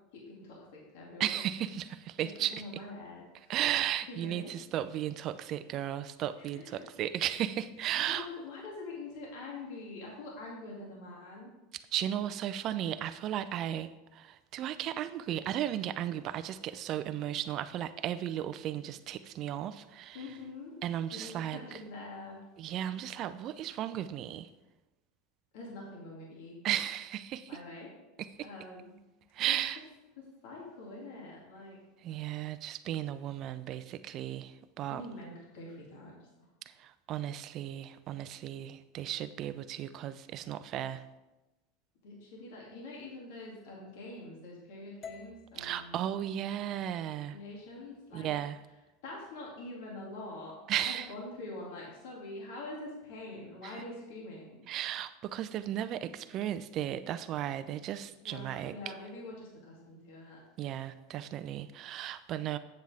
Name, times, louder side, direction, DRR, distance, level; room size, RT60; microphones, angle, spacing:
voice 1, 0.1-1.4 2.2-3.6 4.1-4.5 6.5-6.8 7.9-11.5 20.1-20.7 21.1-22.4 25.5-26.6 27.5-27.9 28.4-29.0 29.5-29.6 30.2-31.8 34.9-36.2 42.0-46.0 47.3-48.3 49.0-54.6 58.2-60.4, left 2 dB, 70° left, -3 dB, 2.4 m, -45 dB
voice 2, 1.2-2.6 3.5-8.3 11.9-20.2 20.8-21.8 22.6-24.5 26.6-27.5 29.3-29.8 32.0-35.0 36.7-41.0 45.6-47.4 48.1-48.6 50.7-51.1 53.6-53.7 54.7-58.7 60.6-62.6, right 11 dB, 45° right, 12 dB, 0.5 m, -35 dB
sound 1, 45.0-49.2, left 5 dB, 30° left, 0.7 m, -54 dB
7.7 x 7.3 x 3.5 m, 1.0 s
hypercardioid pair, 100°, 0 cm